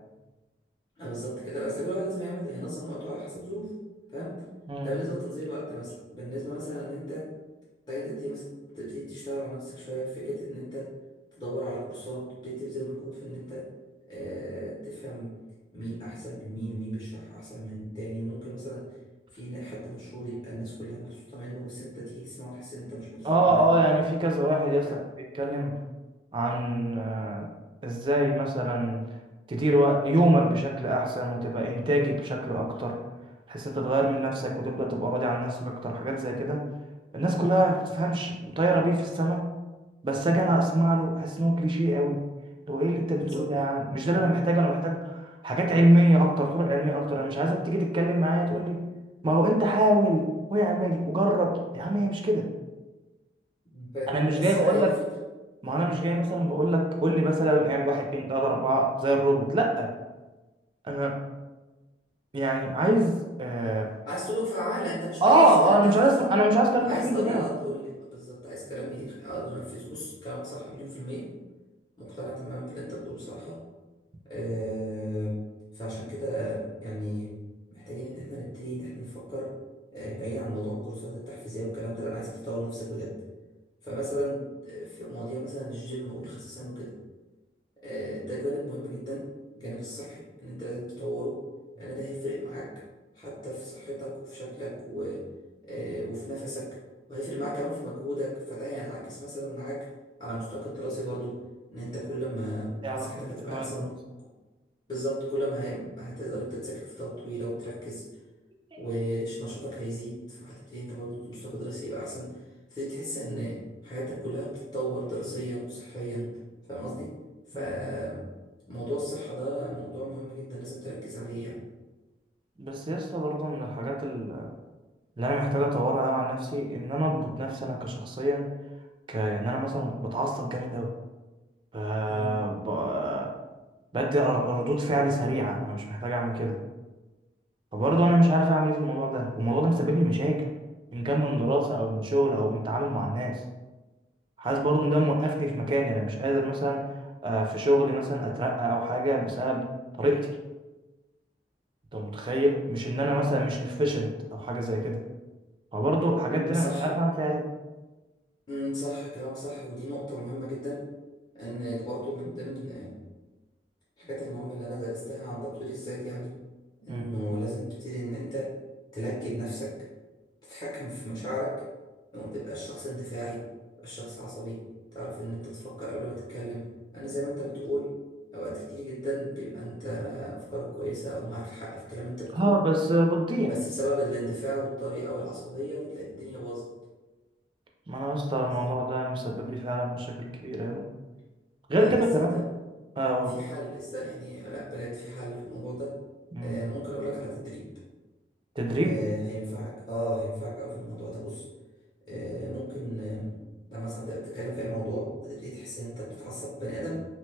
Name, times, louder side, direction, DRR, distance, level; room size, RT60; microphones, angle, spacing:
voice 1, 1.0-3.8 4.1-4.4 4.8-7.3 7.9-10.9 11.4-13.7 14.1-15.4 15.7-18.9 19.3-23.7 24.8-25.0 43.2-43.5 44.1-44.3 53.7-54.9 64.1-66.2 66.8-71.3 72.0-73.6 74.2-75.4 75.7-77.3 77.7-79.5 79.9-83.2 83.8-86.9 87.8-89.3 89.5-91.4 91.8-92.7 93.2-95.3 95.6-96.7 97.1-99.9 100.2-101.4 101.7-103.9 104.9-108.0 108.8-112.3 112.7-116.3 116.7-117.1 117.5-118.2 118.7-121.6 132.1-132.4 156.3-156.9 158.5-160.8 161.3-163.0 164.0-166.3 166.8-168.5 168.9-169.7 170.5-171.6 172.1-173.5 173.8-174.6 174.9-176.7 176.9-177.9 178.3-182.6 183.4-186.7 188.3-188.7 191.7-192.5 193.3-196.0 196.4-197.7 198.8-201.4 202.1-203.3 203.7-207.0, equal, 25° left, -8 dB, 0.6 m, -35 dB
voice 2, 23.2-25.0 25.3-25.8 26.3-27.5 27.8-29.0 29.5-33.0 33.5-36.6 37.1-39.5 40.0-42.2 42.7-48.8 49.2-52.5 54.1-54.9 55.6-59.9 60.8-61.2 62.3-63.9 65.2-67.5 102.8-103.7 108.7-108.8 117.5-117.7 122.6-124.5 125.2-128.5 129.1-130.9 131.7-133.3 133.9-136.6 137.7-140.5 140.9-143.4 144.4-146.8 147.2-149.7 150.0-150.3 151.9-155.0 155.7-157.5 166.9-167.0 182.3-183.5 187.9-190.8 191.7-192.4 193.0-193.4 196.3-196.6 198.6-199.0, right 1 dB, 30° right, 2 dB, 0.3 m, -25 dB
3.0 x 2.2 x 3.1 m, 1.1 s
head